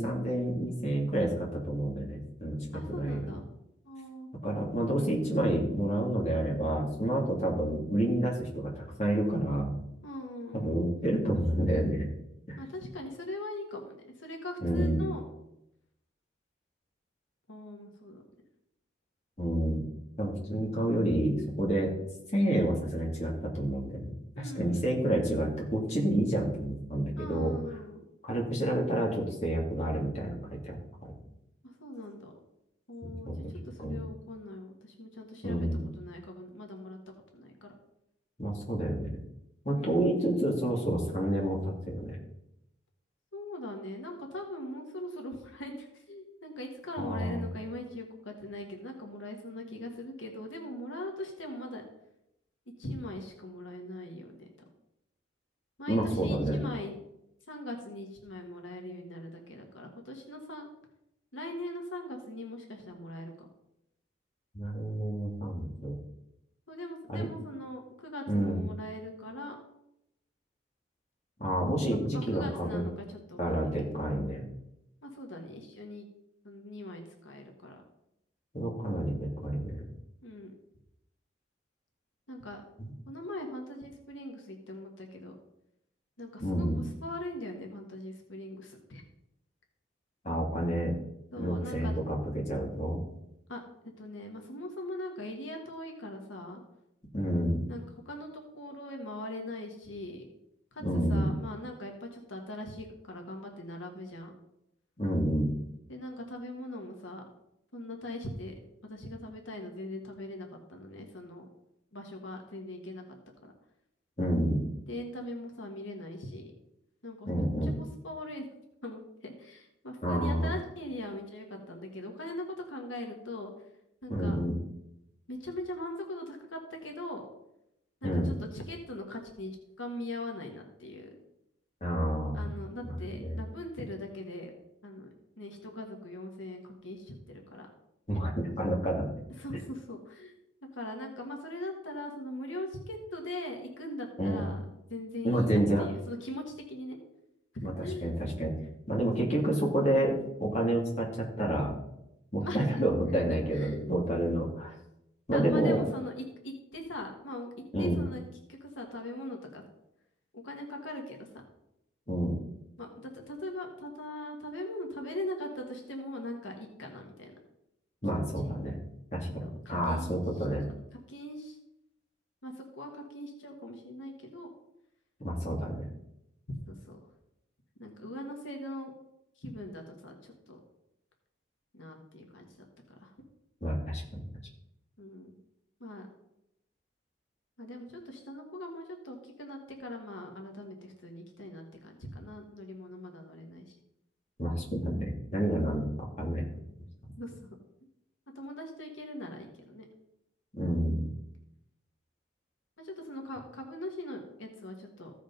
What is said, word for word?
さんぜん、にせんえんくらい使ったと思うんだよね、資格代が。だから、まあ、どうせいちまいもらうのであれば、その後多分売りに出す人がたくさんいるから、多分売ってると思うんだよね。あ、確かにそれはいいかもね。それか普通の、うん、ああ、そうだね。うん。多分普通に買うより、そこでせんえんはさすがに違ったと思うんだよね。確かにせんえんくらい違って、こっちでいいじゃんと思ったんだけど、軽く調べたらちょっと制約があるみたいなの書いてあるから。あ、そうなんだ。おー、じゃあちょっとそれはわかんないわ。私もちゃんと調べたことないから、まだもらったことないから。まあそうだよね。まあ、と言いつつ、そろそろさんねんも経つよね。そうだね。なんか多分もうそろそろもらえる。なんかいつからもらえるのかいまいちよくわかってないけど、なんかもらえそうな気がするけど、でももらうとしてもまだいちまいしかもらえないよね、多分。毎まあそうだ年1ね。枚、さんがつにいちまいもらえるようになるだけだから、今年のさん、来年のさんがつにもしかしたらもらえるかも。来年のさんがつ。そう、でも、であれもその9う月ももん。らえるから、ああ、もまあ、し時まあ期が9月な被っのかちょっとわたらでかんないけど、かいね。まあそうだね、一緒ににまい使えるから。それはかなりでかいね。うん。なんか、この前ファンタジースプリングス行って思ったけど、なんかすごいコうん。スパ悪いんだよね、ファンタジースプリングスって。あ、お金そう、なん6000か、円とかかけちゃうと。あ、えっとね、まあそもそもなんかエリア遠いからさ、うん。なんか他のところへ回れないし、かつさ、うん。まあなんかやっぱちょっと新しいから頑張って並ぶじゃん。うん。で、なんか食べ物もさ、そんな大して私が食べたいの全然食べれなかったのね。その場所が全然行けなかったから。うん。で、エンタメもさ、見れないし、なんかめっちゃコうん。スパ悪いなと思って。まあ普通に新しああ。いエリアはめっちゃ良かったんだけど、お金のこと考えると、なんかうん。めちゃめちゃ満足度高かったけど、なうん。んかちょっとチケットの価値に若干見合わないなっていう。ああの、だっあ。なるほどてね。ラプンツェルだけで、あのね、一家族よんせんえん課金しちゃってるから。まあ、なかなかだね。そうそうそう。だからなんかまあそれだったら、その無料チケットで行くんだっうたら全然ん。まあ、いいなっ全然、ていう、その気持ち的にね。まあ、確かに確かに。まあ、でも結局そこでお金を使っちゃったら、もったいないはもったいないけどね、トータルの。まあ、あ、まあでもでも、その、い行ってさ、まあお行ってそのうん、結局さ、食べ物とかお金かかるけどさ、うん。まあ、だって例えば、ただ食べ物食べれなかったとしてもなんかいいかなみたいな気まあ、持ち。そうだね。確かに。課ああ、そういう金し、ことね。そう課金し、まあそこは課金しちゃうかもしれないけど、まあ、そうだね。そうそう。なんか上乗せの気分だとさ、ちょっとなっていう感じだったから。まあ、確かに確かうん。まあ、まあでもちょっと下の子がもうちょっと大きくなってからまあ改めて普通に行きたいなって感じかな。乗り物まだ乗れないし。に。まあ、そうだね。何が何だかわかんないけどさ。そうそう。まあ、友達と行けるならいいけどね。うん。まあ、ちょっとそのか株主のやつはちょっと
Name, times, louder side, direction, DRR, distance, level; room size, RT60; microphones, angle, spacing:
voice 1, 0.0-3.4 4.4-9.8 10.5-12.1 12.5-12.6 14.6-15.0 19.4-19.8 20.2-21.9 22.3-24.1 24.4-27.5 28.2-30.4 30.6-30.8 33.0-33.5 33.8-34.0 35.4-35.8 38.4-39.2 39.6-42.2 47.0-47.4 55.9-56.6 64.5-66.0 67.1-67.3 68.3-68.6 71.4-72.8 73.4-74.4 78.5-79.8 86.4-86.8 90.2-90.9 91.4-93.0 97.1-97.6 100.8-101.3 105.0-105.5 114.2-114.6 117.2-117.7 120.0-120.5 124.1-124.5 128.0-128.3 131.8-132.5 133.2-133.4 138.1-139.1 144.2-144.4 145.2-145.9 147.6-148.5 148.9-151.7 152.3-154.7 155.3-155.8 157.7-158.0 162.1-162.4 168.0-168.7 169.1-170.6 175.2-175.8 183.6-184.2 194.4-195.9 196.2-196.5 200.5-201.1, right 1 dB, 35° left, -2 dB, 2.4 m, -29 dB
voice 2, 2.7-3.4 3.8-4.3 10.0-10.8 12.6-15.3 17.5-18.2 24.4-24.9 27.2-28.0 31.6-32.3 32.9-33.3 33.6-35.7 36.0-37.0 37.3-37.7 39.7-40.0 43.3-51.8 52.8-54.5 55.8-57.0 57.5-60.7 61.3-63.5 66.7-69.6 72.1-73.7 75.0-76.1 76.4-77.8 80.2-80.5 82.3-82.6 83.1-85.3 86.2-89.0 91.3-92.0 93.5-96.6 97.7-100.2 100.7-104.3 105.9-107.2 107.7-108.5 108.8-111.5 111.9-113.2 113.4-113.5 114.9-116.5 117.0-117.7 118.0-118.5 118.8-123.5 124.0-124.4 125.3-127.2 128.0-131.2 132.3-134.5 134.8-135.1 135.4-137.7 139.4-140.4 140.7-144.6 144.9-147.0 147.5-148.1 152.4-152.9 153.5-154.0 155.3-157.5 157.8-159.6 160.3-161.4 162.8-167.3 168.1-168.5 169.4-170.1 170.3-170.8 171.1-171.6 172.4-174.5 176.7-177.0 177.8-178.9 179.4-180.6 181.7-182.5 183.0-183.1 185.0-185.3 185.8-186.1 187.6-193.8 195.6-195.8 197.2-197.3 198.4-199.9 202.8-205.1, left 1 dB, 85° left, 2 dB, 1.6 m, -41 dB
14.5 x 5.1 x 5.3 m, 0.82 s
head